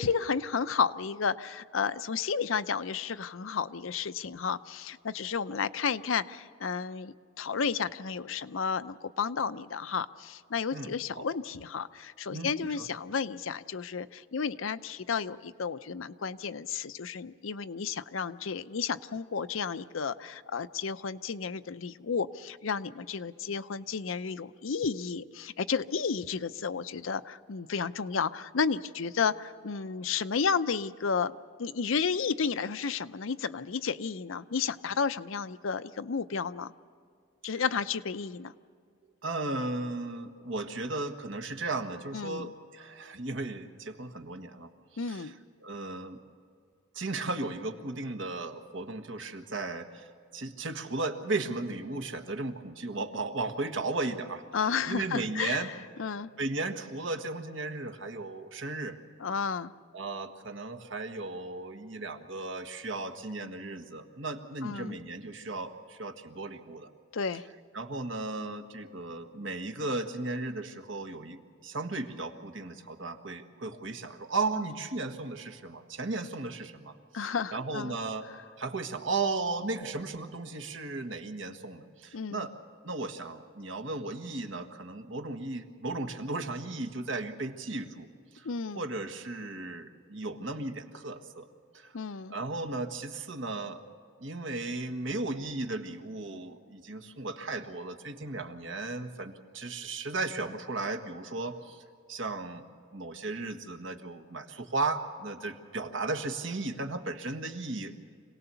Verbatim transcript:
是一个很很好的一个呃，从心理上讲，我觉得是个很好的一个事情哈。那只是我们来看一看，嗯，讨论一下，看看有什么能够帮到你的哈。那有几个嗯，好，小问题哈。首先嗯，就是你说。想问一下，就是因为你刚才提到有一个我觉得蛮关键的词，就是因为你想让这你想通过这样一个呃结婚纪念日的礼物，让你们这个结婚纪念日有意义。哎，这个意义这个字，我觉得嗯非常重要。那你觉得嗯什么样的一个你你觉得这个意义对你来说是什么呢？你怎么理解意义呢？你想达到什么样的一个一个目标呢？就是让它具备意义呢？嗯，我觉得可能是这样的，就是嗯说，因为结婚很多年了，嗯嗯，经常有一个固定的活动，就是在其其实除了为什么礼物选择这么恐惧，往往往回找我一点儿啊，啊 因为每年嗯每年除了结婚纪念日，还有生日，啊呃，可能还有一两个需要纪念的日子，那那你这嗯，每年就需要需要挺多礼物的。对，然后呢，这个每一个纪念日的时候，有一相对比较固定的桥段会会回想说，哦，你去年送的是什么？前年送的是什么？然后嗯呢，还会想，哦，那个什么什么东西是哪一年送的？嗯那那我想你要问我意义呢，可能某种意义某种程度上意义就在于被记住，嗯或者是有那么一点特色。嗯然后呢，其次呢，因为没有意义的礼物已经送过太多了，最近两年反正实实在选不出来，比如说像某些日子，那就买束花，那这表达的是心意，但它本身的意义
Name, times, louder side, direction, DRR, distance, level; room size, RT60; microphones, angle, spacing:
voice 1, 0.0-31.3 31.6-36.7 37.4-38.5 42.1-42.5 45.0-45.3 54.5-55.7 56.0-56.3 59.2-59.7 64.6-65.0 67.1-67.4 77.1-78.0 82.1-82.5 88.4-88.9 91.9-92.3, left 6 dB, 80° left, 13 dB, 0.6 m, -32 dB
voice 2, 10.7-11.2 12.3-12.9 37.6-37.7 39.2-44.7 45.0-45.3 45.6-46.2 46.9-55.7 56.4-59.0 59.9-66.9 67.7-82.5 82.8-88.1 88.3-88.5 88.7-91.5 91.7-91.9 92.3-93.8 94.2-101.8 102.1-107.9, right 3 dB, 70° right, 7 dB, 1.5 m, -35 dB
26.0 x 18.5 x 7.0 m, 2.2 s
head